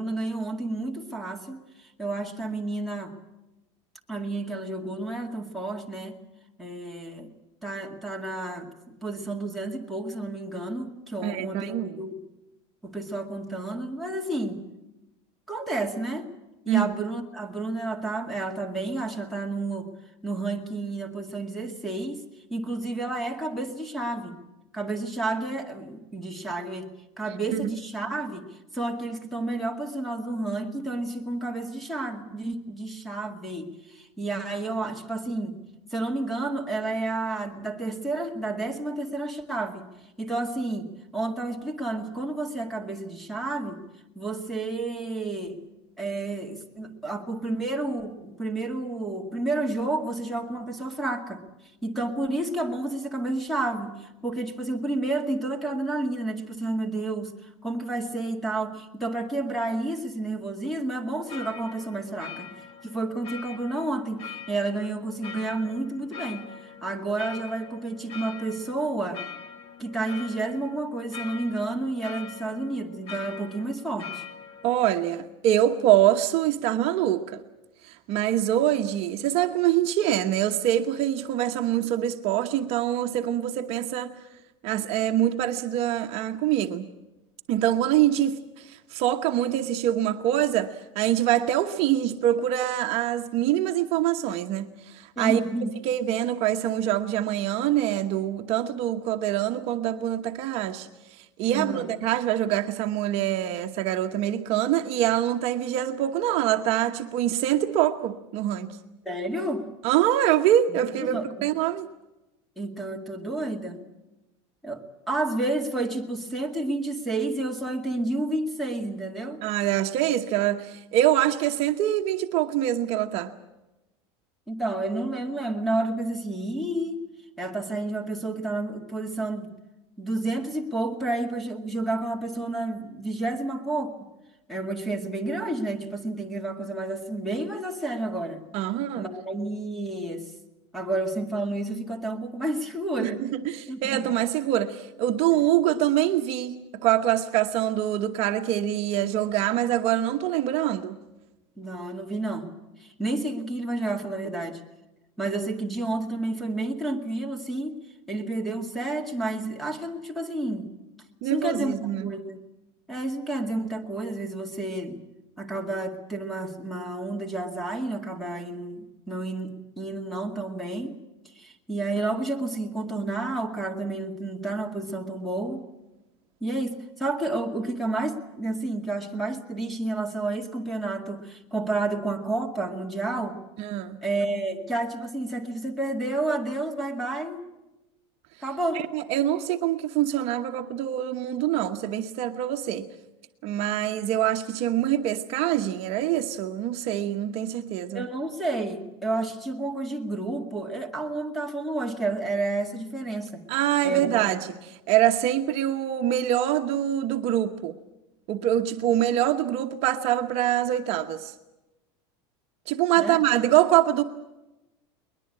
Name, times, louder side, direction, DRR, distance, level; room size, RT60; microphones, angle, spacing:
voice 1, 0.0-3.2 4.1-6.2 6.6-7.3 7.6-8.7 9.0-12.2 12.8-14.6 15.5-16.3 16.7-19.9 20.2-22.2 22.5-24.4 24.7-35.6 35.9-39.9 40.2-43.9 44.2-45.6 46.0-51.4 51.8-62.6 62.8-69.2 69.8-74.3 95.2-95.7 96.1-96.2 101.5-101.9 109.1-109.7 111.1-111.5 112.6-113.8 114.6-119.4 124.5-127.1 127.4-129.6 130.0-134.1 134.5-138.4 139.0-140.3 140.7-143.2 143.7-144.1 151.6-152.5 152.8-154.6 155.2-157.8 158.1-160.7 161.2-162.4 162.9-165.0 165.4-171.0 171.3-175.6 176.4-183.4 184.0-187.5 188.4-188.9 197.9-203.4 203.8-204.3 213.0-213.2, right 2 dB, ahead, 6 dB, 2.1 m, -30 dB
voice 2, 11.2-12.0 16.7-16.9 27.5-27.7 74.6-77.4 77.8-84.2 84.6-86.9 87.5-95.4 95.8-108.8 109.8-111.9 119.4-123.3 138.5-139.1 143.0-151.0 161.2-162.1 183.6-184.0 188.7-192.9 193.4-198.1 203.5-207.8 208.3-211.3 212.7-214.0, right 12 dB, 45° right, 5 dB, 1.1 m, -24 dB
sound 1, 61.1-75.0, left 6 dB, 45° left, 2.0 m, -42 dB
21.5 x 21.0 x 8.6 m, 0.99 s
supercardioid pair, 155°, 14 cm